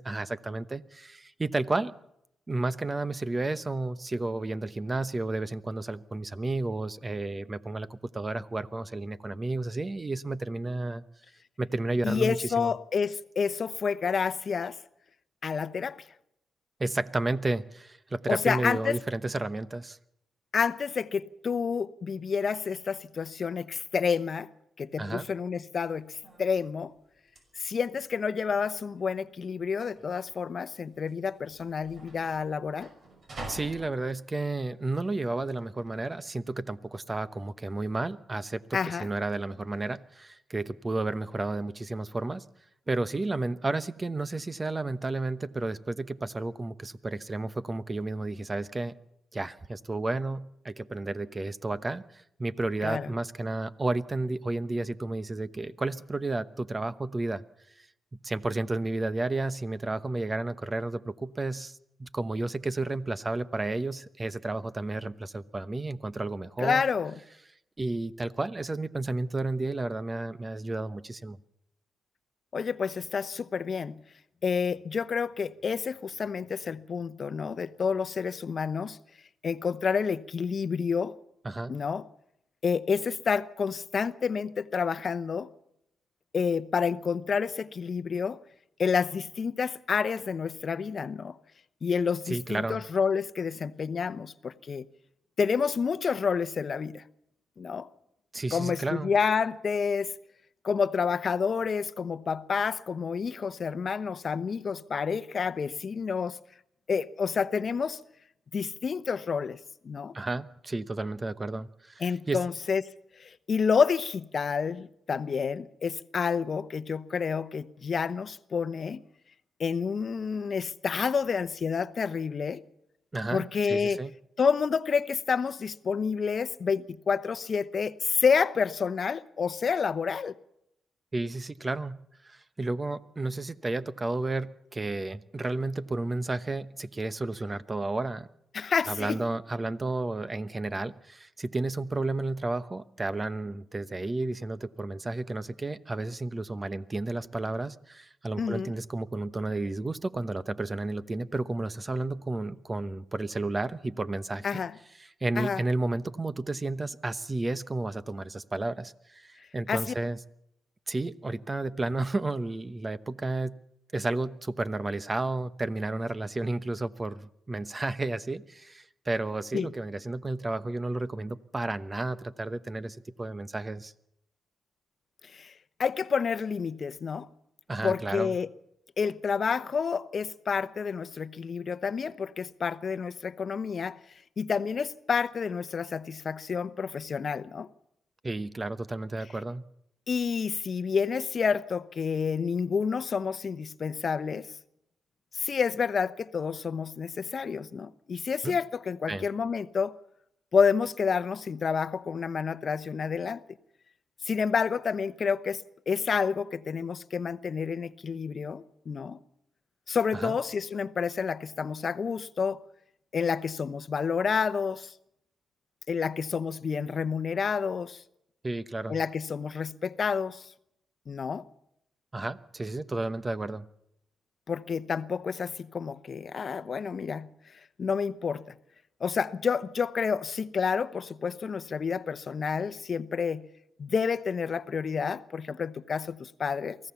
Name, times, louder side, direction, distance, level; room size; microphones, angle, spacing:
voice 1, 0.0-1.9 2.5-11.0 11.6-12.7 16.8-20.0 25.0-25.3 33.5-42.4 42.9-48.9 49.3-57.4 58.2-66.8 67.8-71.4 81.4-81.7 92.3-92.8 98.3-99.1 110.1-112.4 123.1-124.1 131.1-132.0 132.2-138.3 138.9-154.6 155.0-160.2 160.9-163.6 163.9-173.9 177.7-178.4 188.2-189.6 198.4-198.6 199.1-199.2 210.1-210.3 218.4-219.0 222.1-223.6, right 2 dB, 30° right, 1.0 m, -32 dB
voice 2, 12.0-14.8 15.4-16.0 18.3-19.0 20.5-24.5 24.8-26.9 27.5-32.9 38.7-39.1 52.8-53.1 66.6-67.1 72.5-74.0 74.4-79.0 79.4-81.1 81.7-82.0 82.6-85.5 86.3-88.4 88.8-91.4 91.8-94.8 95.4-97.0 97.6-97.9 98.5-100.1 100.6-106.4 106.9-108.0 108.5-109.6 109.8-110.1 112.0-112.8 113.2-119.0 119.6-122.6 123.3-124.0 124.4-130.3 138.5-139.2 148.4-148.7 154.4-154.7 155.4-155.6 159.7-159.8 169.5-169.7 175.3-175.5 175.8-177.3 177.8-178.5 179.0-184.0 184.4-187.7 190.1-194.5 195.3-199.9 200.5-203.4 204.2-209.2 209.9-212.6 213.1-214.9 215.9-218.0 218.9-220.5 221.1-221.4 224.5-227.3 227.8-228.4 229.0-233.4 233.8-236.8, left 6 dB, 55° left, 0.9 m, -29 dB
sound 1, 25.9-35.9, right 2 dB, 55° right, 5.7 m, -48 dB
24.0 x 15.5 x 7.1 m
cardioid pair, 65°, 0 cm